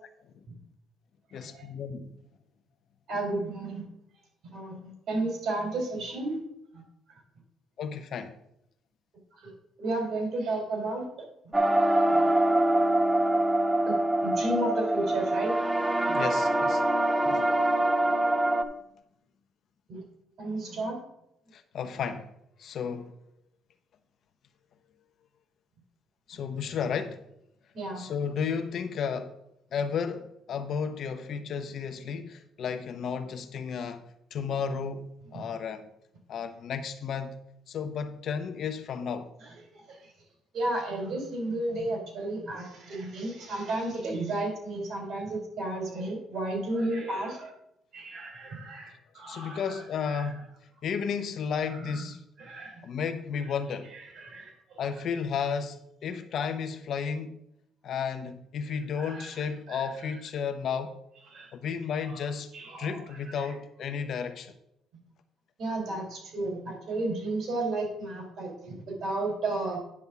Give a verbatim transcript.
Yes. Yeah, good morning. Uh, can we start the session? Okay, fine. We are going to talk about the dream of the future, right? Yes, yes. Can we start? Uh, fine. So, so Bushra, right? Yeah. So, do you think uh, ever about your future seriously, like uh, not just in uh, tomorrow or uh, or next month? So, but ten years from now. Yeah, every single day actually I'm thinking. Sometimes it excites me, sometimes it scares me. Why do you ask? So, because uh, evenings like this make me wonder. I feel as if time is flying, and if we don't shape our future now, we might just drift without any direction. Yeah, that's true. Actually, dreams are like map, I think. Without uh,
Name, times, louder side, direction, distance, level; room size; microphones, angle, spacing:
voice 1, 1.3-2.1 7.8-8.4 16.1-16.8 17.2-17.5 21.5-22.3 22.6-23.1 26.3-27.2 28.0-29.3 29.7-34.0 34.3-35.8 36.3-37.3 37.7-39.3 49.3-50.4 50.8-52.2 52.8-53.9 54.8-57.4 57.8-61.0 61.5-62.5 62.8-64.5, left 6 dB, 60° left, 0.8 m, -33 dB
voice 2, 3.1-3.8 4.5-6.4 9.4-9.5 9.8-11.1 12.1-12.2 13.9-15.5 16.1-16.2 19.9-20.0 20.4-21.0 27.7-28.1 35.3-35.5 39.9-40.0 40.5-47.5 47.9-49.8 50.1-50.3 51.6-52.1 52.4-52.9 54.1-54.8 59.0-59.3 59.7-59.8 61.3-61.5 62.5-63.0 65.6-69.8, right 2 dB, 60° right, 3.3 m, -33 dB
sound 1, 11.5-18.6, right 1 dB, 15° right, 0.6 m, -24 dB
9.5 x 3.5 x 7.0 m
cardioid pair, 100°, 0 cm